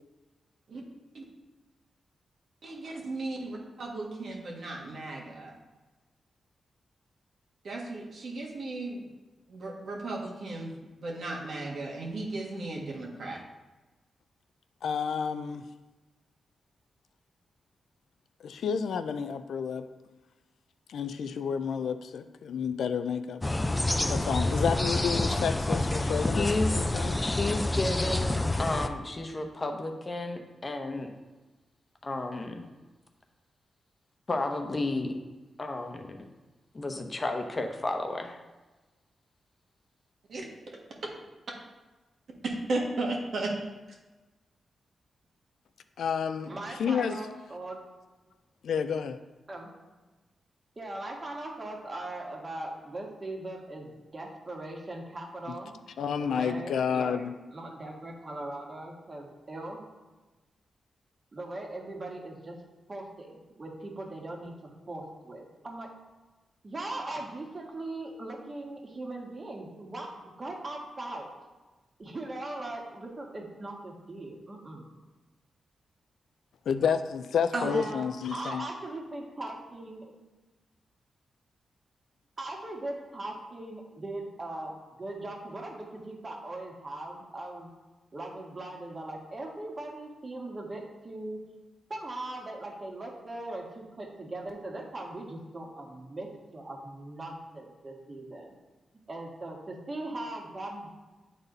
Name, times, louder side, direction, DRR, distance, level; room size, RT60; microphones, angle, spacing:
voice 1, 2.6-5.6 7.6-9.1 9.5-10.7 11.0-13.4 40.3-40.4 42.4-43.5 77.5-77.7, right 2 dB, 70° right, -1 dB, 1.5 m, -35 dB
voice 2, 14.8-15.6 18.4-19.9 20.9-23.4 24.1-26.5 26.7-27.2 46.0-46.5 46.8-47.2 48.6-49.2 56.0-57.3 76.7-78.7, left 7 dB, 80° left, 10 dB, 0.4 m, -30 dB
sound 1, 23.4-28.9, left 1 dB, 20° left, 0.5 m, -28 dB
voice 3, 26.3-26.9 27.2-31.1 32.0-32.6 34.3-35.1 35.6-36.3 36.7-38.4, left 2 dB, 40° left, 4 dB, 0.9 m, -32 dB
voice 4, 46.4-47.8 49.5-49.7 50.8-55.8 56.2-57.2 57.5-59.9 61.3-62.6 62.9-64.5 64.9-65.9 66.6-70.1 70.4-71.3 72.0-74.9 77.7-78.0 78.3-80.1 82.4-84.7 85.0-87.7 88.1-91.4 91.9-98.5 99.1-100.9, right 2 dB, 40° right, -1 dB, 1.8 m, -39 dB
8.8 x 4.1 x 4.0 m, 1.2 s
cardioid pair, 55°, 0 cm